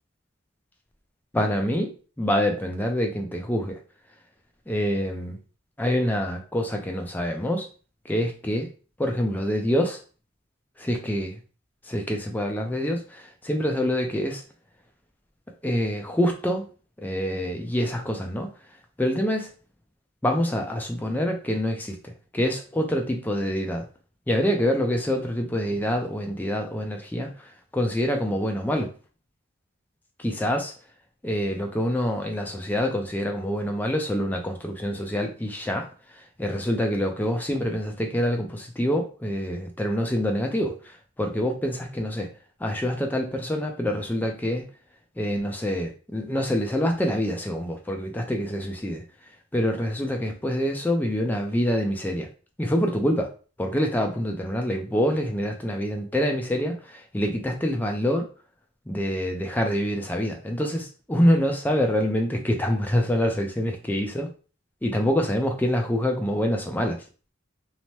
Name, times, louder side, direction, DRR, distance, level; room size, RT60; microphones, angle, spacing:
voice 1, 1.3-3.8 4.7-5.4 5.8-7.7 8.1-8.7 9.0-10.0 10.8-11.4 11.8-14.4 15.6-16.7 17.0-18.5 19.0-19.5 20.2-23.8 24.3-28.9 30.2-30.7 31.2-35.9 36.4-42.3 42.6-44.7 45.2-49.0 49.5-52.3 52.6-53.3 53.6-58.3 58.9-64.3 64.8-67.0, equal, 10° left, 2 dB, 0.3 m, -26 dB
2.8 x 2.0 x 3.1 m, 0.38 s
head